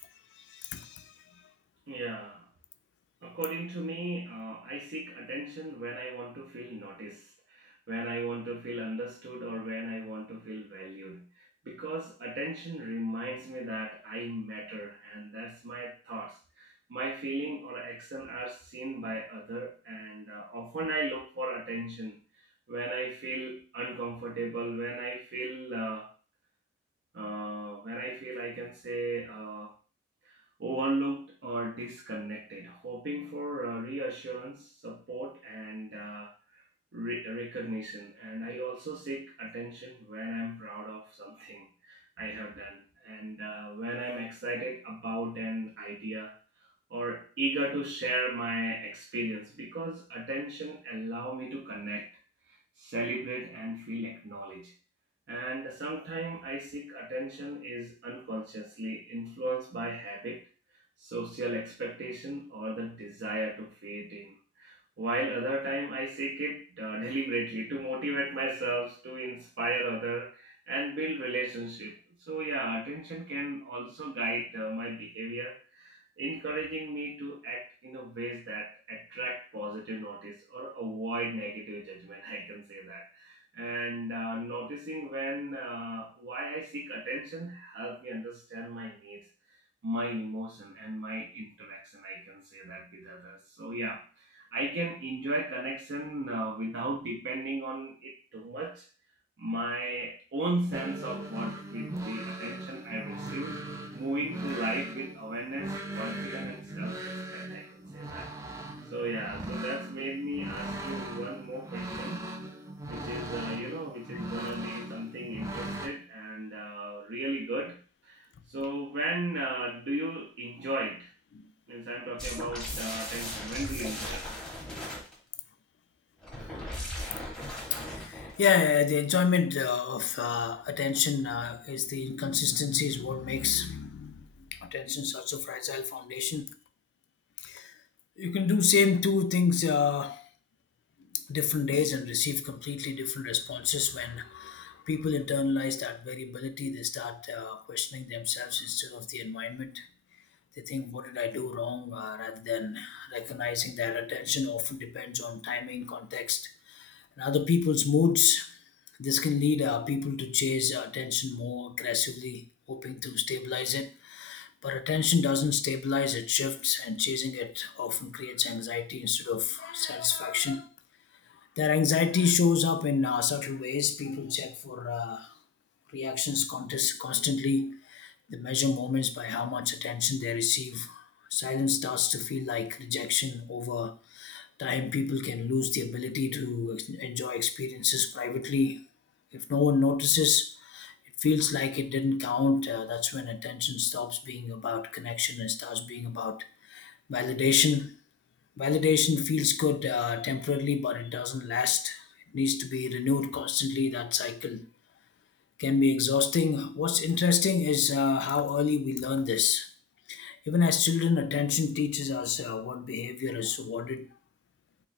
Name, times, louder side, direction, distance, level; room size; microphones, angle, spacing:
voice 1, 0.5-1.0 127.7-136.5 137.4-137.7 138.2-140.2 141.1-149.9 150.6-156.9 157.2-158.5 159.0-170.7 171.6-175.3 175.9-181.0 181.3-188.8 189.3-190.9 191.2-196.5 196.7-198.0 198.6-202.0 202.3-204.6 205.6-209.7 210.1-214.1, left 7 dB, 85° left, 0.3 m, -29 dB
voice 2, 1.9-2.5 3.2-22.2 22.7-26.1 27.1-29.7 30.2-36.3 36.9-46.3 46.6-52.1 52.5-54.7 55.3-60.4 61.0-72.0 72.3-89.2 89.8-98.9 99.4-103.6 103.9-108.6 108.9-112.3 112.9-117.8 118.0-121.1 121.7-124.3, right 1 dB, 90° right, 0.6 m, -36 dB
sound 1, 100.7-115.9, right 1 dB, 15° right, 0.3 m, -39 dB
sound 2, 122.2-125.1 126.2-128.4, left 1 dB, 5° left, 0.7 m, -38 dB
3.0 x 2.2 x 4.0 m
head